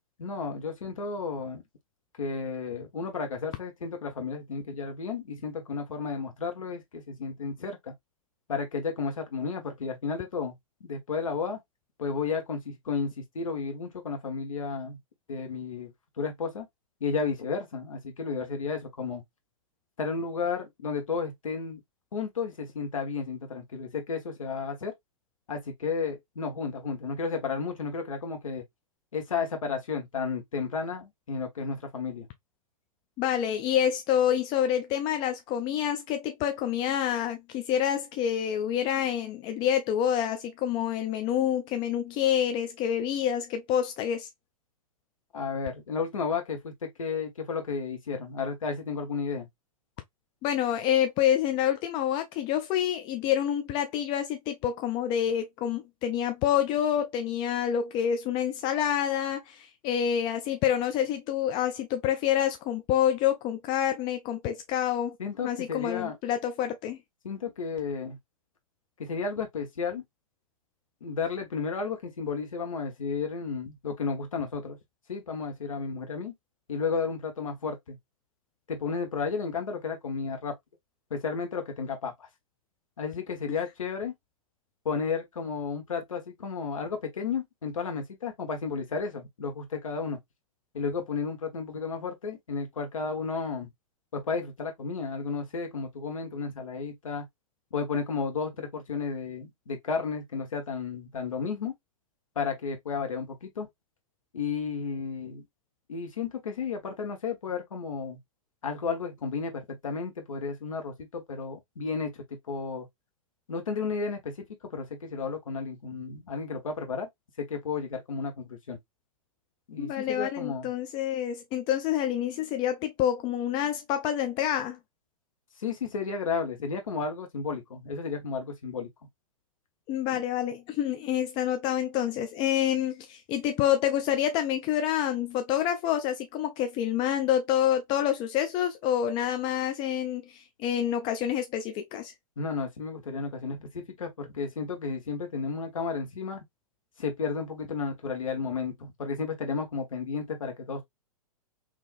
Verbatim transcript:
No, yo siento que uno para casarse, siento que las familias se tienen que llevar bien y siento que una forma de mostrarlo es que se sienten cerca, para que haya como esa armonía, porque al final de todo, después de la boda, pues voy a consis- coinsistir o vivir mucho con la familia de mi futura esposa y ella viceversa. Así que lo ideal sería eso, como estar en un lugar donde todos estén juntos y se sienta bien, se sienta tranquilo. Y sé que eso se va a hacer, así que no, junta, junta. No quiero separar mucho, no quiero crear como que esa separación tan temprana en lo que es nuestra familia. Vale, y esto, y sobre el tema de las comidas, ¿qué tipo de comida quisieras que hubiera en el día de tu boda? Así como el menú, qué menú quieres, qué bebidas, qué postres. A ver, en la última boda que fuiste, ¿qué, qué fue lo que hicieron? A ver, a ver si tengo alguna idea. Bueno, eh, pues en la última boda que yo fui y dieron un platillo así tipo como de, como, tenía pollo, tenía lo que es una ensalada, eh, así, pero no sé si tú, ah, si tú prefieras con pollo, con carne, con pescado, Siento que así como en un sería, plato fuerte. siento que, que sería algo especial darle primero algo que simbolice, vamos a decir, mm, lo que nos gusta a nosotros, ¿sí? Vamos a decir a mi mujer y a mí, y luego dar un plato más fuerte. Te pones, por a ella le encanta lo que es la comida rápida, especialmente lo que tenga papas. Así que sería chévere poner como un plato así como algo pequeño en todas las mesitas, como para simbolizar eso, los gustos de cada uno. Y luego poner un plato un poquito más fuerte en el cual cada uno pues pueda disfrutar la comida. Algo, no sé, como tú comentas, una ensaladita. Puedes poner como dos, tres porciones de, de carnes que no sea tan, tan lo mismo para que pueda variar un poquito. Y, y siento que sí, y aparte, no sé, puede haber como algo, algo que combine perfectamente. Podría ser un arrocito, pero bien hecho, tipo no tendré una idea en específico, pero sé que si lo hablo con alguien, con alguien que lo pueda preparar, sé que puedo llegar como a una conclusión. Y sí Vale, sería vale, como, entonces, entonces al inicio sería tipo como unas papas de entrada. sí, sí sería agradable, sería como algo simbólico, eso sería como algo simbólico. Vale, vale, está anotado entonces. Em, y tipo, ¿te gustaría también que hubieran fotógrafos así como que filmando todo, todos los sucesos o nada más en, en ocasiones específicas? No, no, sí me gustaría en ocasiones específicas porque siento que si siempre tenemos una cámara encima, se pierde un poquito la naturalidad del momento, porque siempre estaríamos como pendientes para que todo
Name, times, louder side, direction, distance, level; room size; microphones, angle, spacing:
voice 1, 0.2-1.6 2.2-7.9 8.5-10.5 10.8-11.6 12.0-15.0 15.3-15.9 16.2-16.7 17.0-19.2 20.0-21.8 22.1-24.9 25.5-28.6 29.1-32.3 45.3-49.5 65.2-66.2 67.2-68.2 69.0-70.0 71.0-74.8 75.1-76.3 76.7-78.0 78.7-80.6 81.1-82.3 83.0-84.1 84.8-90.2 90.7-93.7 94.1-97.3 97.7-101.7 102.3-103.7 104.3-105.4 105.9-108.2 108.6-112.9 113.5-117.1 117.4-118.8 119.7-120.7 125.6-128.9 130.1-130.2 142.4-146.4 147.0-150.8, left 5 dB, 65° left, 1.3 m, -33 dB
voice 2, 33.2-44.3 50.4-65.2 65.4-67.0 119.8-124.8 129.9-142.1, left 10 dB, 25° left, 0.5 m, -27 dB
3.7 x 2.9 x 2.5 m
figure-of-eight pair, 105°, 18 cm